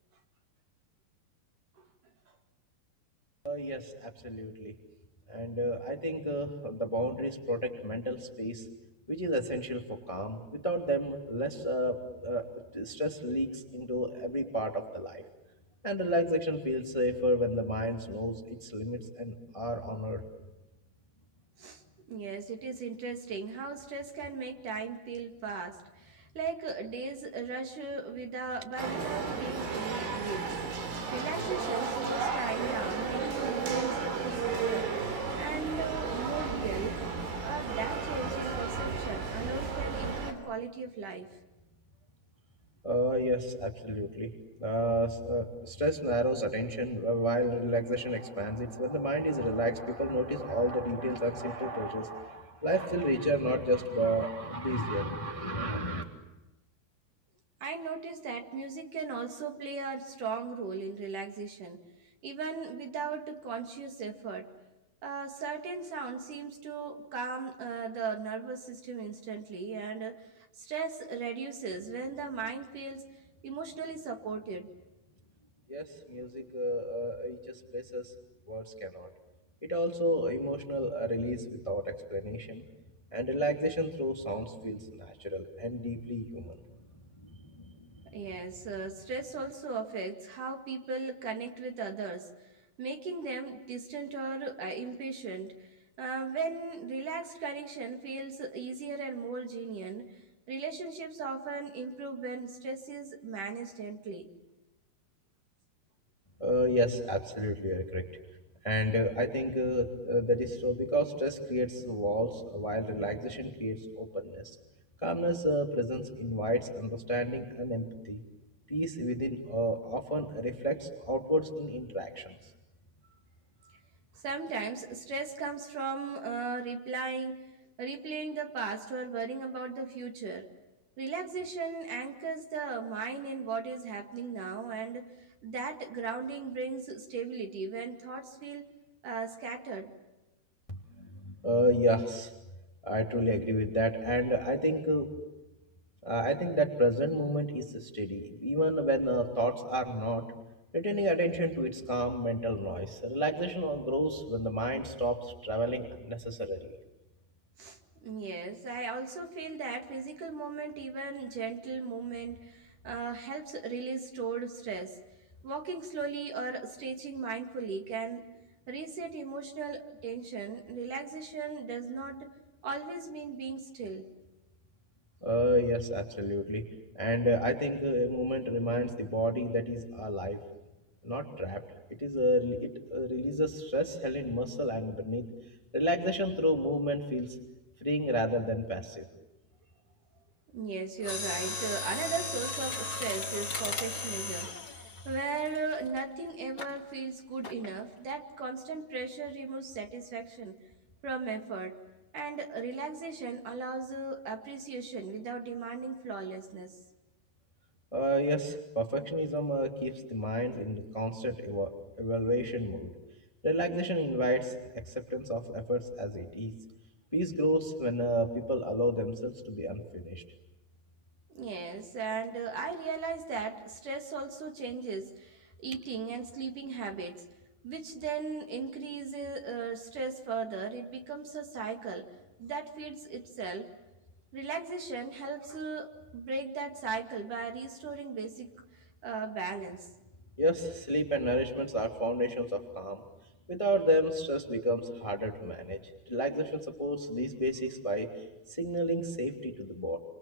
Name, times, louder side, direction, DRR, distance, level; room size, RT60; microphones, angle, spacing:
voice 1, 3.4-4.7 5.3-8.6 9.1-9.8 10.1-12.0 12.2-12.4 12.7-15.2 15.8-20.2 42.8-44.3 44.6-56.0 75.7-78.1 78.5-79.1 79.7-82.6 83.1-86.5 87.2-87.4 106.4-108.0 108.6-114.5 115.0-118.2 118.7-122.4 140.7-142.3 142.8-145.1 146.0-150.2 150.7-156.7 175.2-176.7 176.9-180.4 181.0-181.6 182.0-185.2 185.7-187.4 187.8-189.0 207.9-211.7 212.0-212.9 213.4-214.5 214.8-216.5 217.1-220.2 240.4-243.0 243.5-245.8 246.1-248.1 248.5-250.0, equal, 10° left, 2 dB, 2.0 m, -31 dB
voice 2, 22.1-30.5 31.1-37.0 37.4-41.3 57.6-61.8 62.2-64.5 65.0-73.0 73.4-74.7 88.1-92.3 92.8-95.7 96.0-100.2 100.5-104.3 123.6-123.8 124.2-127.5 127.8-130.5 131.0-138.7 139.0-139.9 157.6-165.0 165.4-168.2 168.7-172.3 172.6-174.1 190.5-200.6 201.0-201.8 202.1-206.8 221.3-227.2 227.6-232.1 232.4-233.7 234.3-239.9, right 4 dB, 55° right, 4 dB, 3.6 m, -37 dB
sound 1, 28.8-40.3, right 5 dB, 90° right, 5.7 m, -33 dB
Mechanisms, 191.0-196.0 196.6-196.8 197.4-197.8 198.1-198.2, left 3 dB, 30° left, 3.8 m, -36 dB
29.5 x 27.0 x 7.5 m, 1.0 s
omnidirectional pair, 4.6 m